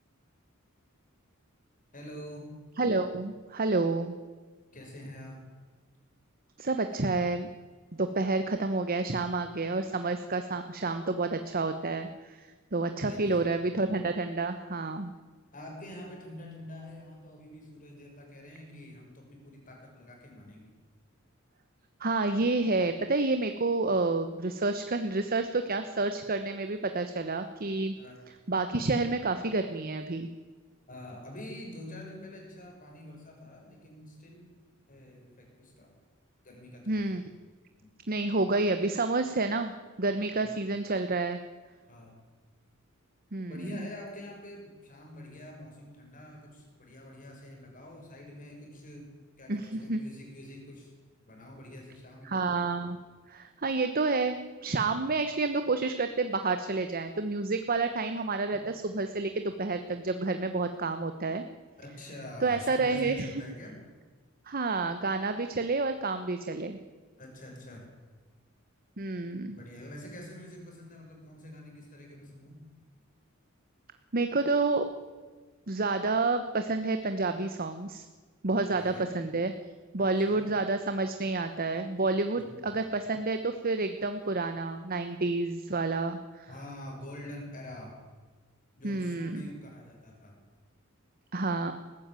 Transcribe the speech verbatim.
Hello. Hello. Hello. कैसे हैं आप? सब अच्छा है। दोपहर खत्म हो गया है, शाम आ गया है, और समर्स का सा- शाम तो बहुत अच्छा होता है। तो अच्छा फील हो रहा है अभी, थोड़ा ठंडा ठंडा। हाँ। आपके यहाँ पे ठंडा ठंडा है, यहाँ तो अभी भी सूरज देवता कह रहे हैं कि हम तो अपनी पूरी ताकत लगा के मानेंगे। हाँ, ये है, पता है, ये मेरे को रिसर्च का रिसर्च तो क्या, सर्च करने में भी पता चला कि हाँ। बाकी शहर में काफी गर्मी है अभी। हाँ, अभी दो चार दिन पहले अच्छा पानी बरसा था, लेकिन स्टिल है इफेक्ट उसका, गर्मी का तो है ही। हम्म। नहीं, होगा ही, अभी समर्स है ना, गर्मी का हाँ। सीजन चल रहा है। हाँ। बढ़िया हम्म। है आपके यहाँ पे। शाम बढ़िया, मौसम ठंडा, कुछ बढ़िया बढ़िया से लगाओ साइड में कुछ, क्या कहते हैं उसे, म्यूजिक व्यूजिक कुछ बनाओ बढ़िया सी शाम को। हाँ। हाँ, ये तो है। शाम में एक्चुअली हम लोग कोशिश करते हैं बाहर चले जाएं, तो म्यूजिक वाला टाइम हमारा रहता है सुबह से लेके दोपहर तक, जब घर में बहुत काम होता है। तो अच्छा, ऐसा सेम टू रहे। सेम चलता है क्या? हाँ, गाना भी चले और काम भी चले। अच्छा अच्छा। हम्म। बढ़िया है। वैसे कैसे म्यूजिक पसंद है, मतलब कौन से गाने किस तरह के पसंद है? मेरे को तो ज्यादा पसंद है पंजाबी सॉन्ग्स। बहुत ज्यादा बढ़िया। पसंद है। बॉलीवुड अच्छा। ज्यादा समझ नहीं आता है। बॉलीवुड अगर पसंद है तो फिर एकदम पुराना, नाइन्टीज वाला। हाँ, गोल्डन एरा, जो हम्म। स्वर्णयुग कहा जाता था। हाँ।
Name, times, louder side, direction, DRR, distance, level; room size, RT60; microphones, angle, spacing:
voice 1, 1.9-2.5 4.7-5.4 13.1-13.4 15.5-20.7 27.9-28.2 30.9-34.5 34.9-35.9 36.4-37.2 37.8-37.9 40.2-40.5 41.9-42.2 43.5-49.1 49.4-50.9 51.3-52.3 61.8-63.8 67.2-67.9 69.5-72.6 78.5-79.1 80.2-80.4 82.3-82.5 86.5-87.9 88.8-90.4, left 1 dB, 40° left, 1 dB, 6.3 m, -46 dB
voice 2, 2.8-4.1 6.6-7.5 7.9-12.4 12.7-15.1 22.0-27.9 28.5-30.3 36.9-37.2 38.1-39.7 40.0-41.4 43.3-43.9 49.5-50.0 52.2-53.0 53.3-58.6 58.8-61.4 62.4-63.4 64.5-66.8 69.0-69.6 74.1-74.9 75.7-78.0 78.4-79.5 79.9-86.5 88.8-89.5 91.3-91.7, right 3 dB, 45° right, 8 dB, 1.1 m, -29 dB
19.5 x 15.5 x 9.0 m, 1.4 s
head